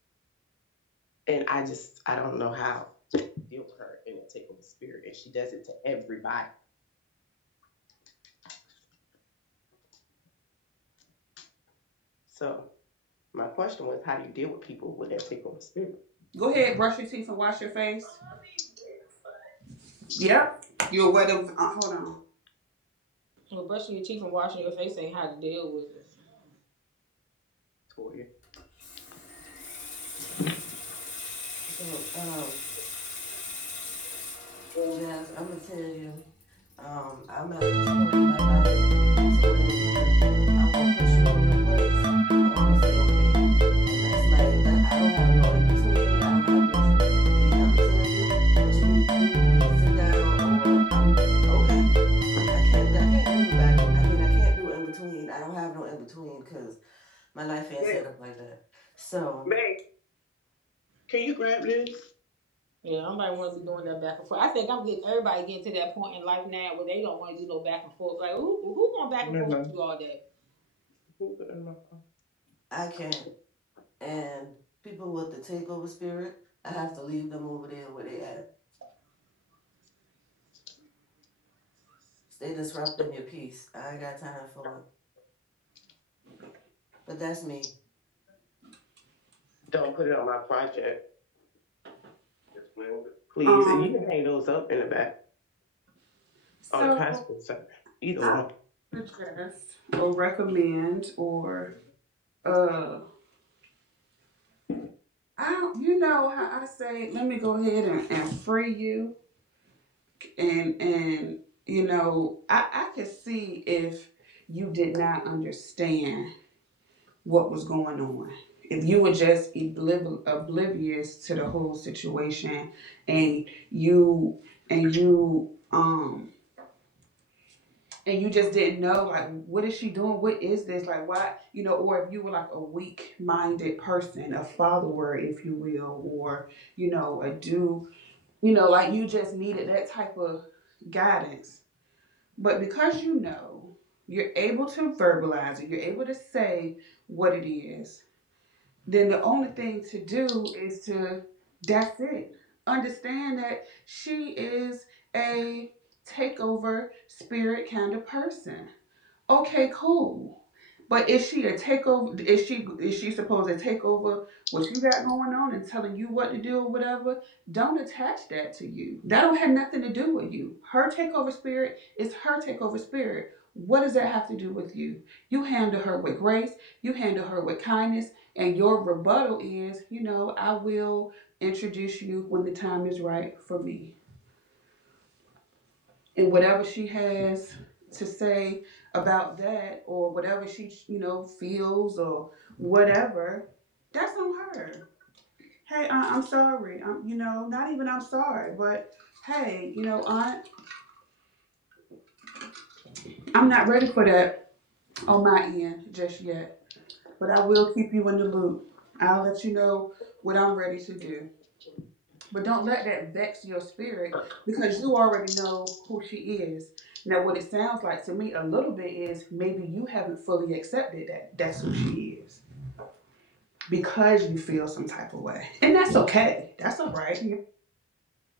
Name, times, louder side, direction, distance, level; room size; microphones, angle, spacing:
voice 1, 1.3-2.8 3.1-3.2 3.5-4.2 4.8-6.5 8.4-8.6 11.4-11.5 12.4-12.7 13.3-16.0 20.1-20.3 28.0-28.3 30.3-30.6 34.7-35.0 36.9-37.1 37.4-37.6 38.5-38.6 52.4-52.5 57.8-58.0 59.5-59.7 61.1-62.1 69.2-69.7 71.2-72.0 89.7-91.0 92.5-95.1 96.7-97.2 97.5-98.5 101.7-101.8 104.7-104.9 211.7-211.8 214.1-214.2 215.7-215.8, left 4 dB, 75° left, 0.5 m, -30 dB
voice 2, 16.3-18.9 19.2-19.5 20.2-20.5 20.8-22.2 86.4-86.5 93.4-93.9 96.8-97.2 98.2-98.3 98.9-99.1 99.4-99.5 99.9-101.7 102.4-103.1 105.4-109.1 110.4-111.3 111.7-114.0 114.5-116.3 117.3-118.4 118.7-124.3 124.7-125.4 125.7-126.3 128.1-138.1 138.4-140.4 140.9-141.4 142.4-143.7 144.1-146.7 147.1-147.8 148.9-151.2 151.6-152.2 152.7-153.6 153.9-154.7 155.1-155.6 156.1-156.8 157.3-158.7 159.3-160.4 160.9-164.2 164.5-167.1 167.5-171.7 172.0-173.2 173.6-175.0 175.3-178.0 178.4-181.0 181.4-183.9 186.2-187.6 187.9-192.2 192.6-193.4 193.9-194.8 195.7-198.8 199.2-200.4 200.7-200.8 202.3-202.6 202.9-204.3 205.0-206.5 207.2-208.6 209.0-209.8 210.2-211.2 212.3-214.1 214.6-216.6 217.0-222.2 222.5-222.9 223.7-227.3, right 2 dB, 60° right, 0.7 m, -26 dB
voice 3, 23.5-26.0 33.3-33.4 34.0-34.1 62.8-70.2, right 4 dB, 85° right, 0.5 m, -30 dB
Water tap faucet / Sink (filling or washing), 28.4-37.7 38.0-38.3, left 3 dB, 40° left, 0.9 m, -40 dB
voice 4, 31.7-32.6 34.9-36.2 36.8-38.8 39.3-40.2 40.6-42.1 42.4-43.4 43.9-47.0 47.3-51.9 52.3-59.5 72.7-73.2 74.0-74.5 74.8-76.3 76.6-78.4 82.4-84.8 87.1-87.7, equal, 5° left, 0.8 m, -36 dB
sound 1, 37.6-55.1, right 1 dB, 25° right, 0.3 m, -20 dB
4.0 x 2.3 x 2.5 m
head